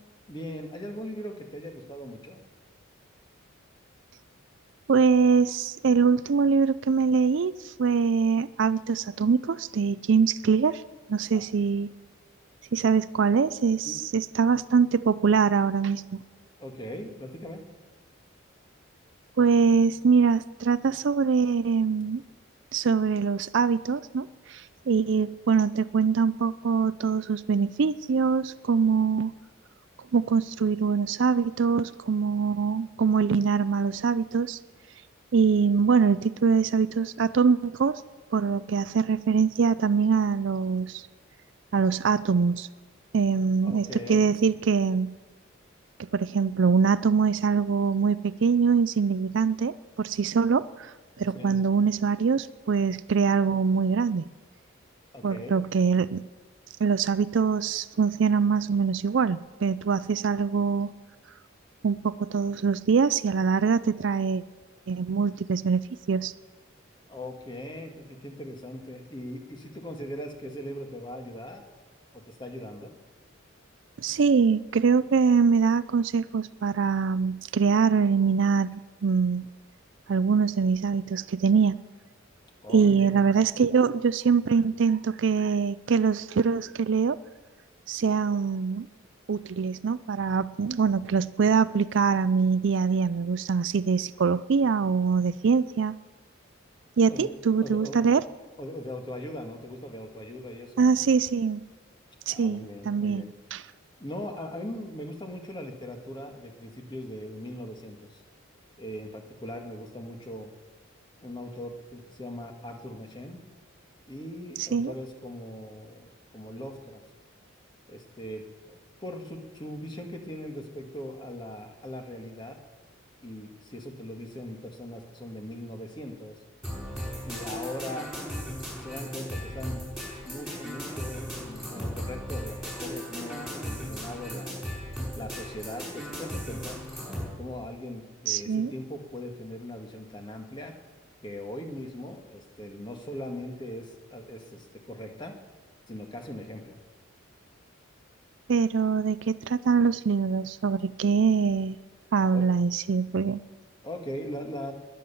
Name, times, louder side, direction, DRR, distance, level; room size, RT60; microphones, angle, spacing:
voice 1, 0.3-2.4 11.3-11.4 13.8-14.0 16.6-17.6 43.6-44.3 51.3-51.6 55.1-55.6 67.1-71.6 72.1-72.9 82.6-83.2 97.1-97.3 97.6-98.0 98.6-101.1 102.3-103.3 104.0-108.2 108.8-110.5 111.2-113.4 114.1-116.1 116.3-117.0 117.9-122.6 123.2-126.4 127.2-128.1 128.8-129.8 130.2-134.7 135.2-136.8 137.4-140.7 141.2-145.3 145.9-146.8 152.3-152.4 153.8-154.7, equal, 20° left, 4 dB, 1.8 m, -39 dB
voice 2, 4.9-10.8 11.1-11.9 12.7-16.2 19.4-22.2 22.7-29.3 30.1-34.6 35.3-38.0 38.3-41.1 41.7-42.7 43.1-45.2 46.0-54.3 55.2-56.3 56.8-60.9 61.8-64.4 64.9-66.3 74.0-79.5 80.1-81.8 82.7-87.2 87.9-88.9 89.3-96.0 97.0-98.2 100.8-101.6 102.3-103.2 103.5-103.6 114.6-114.9 138.3-138.7 148.5-151.8 152.1-153.4, right 5 dB, 60° right, 15 dB, 0.4 m, -23 dB
sound 1, 126.6-137.3, equal, ahead, 6.7 m, -36 dB
21.5 x 9.3 x 7.0 m, 1.4 s
head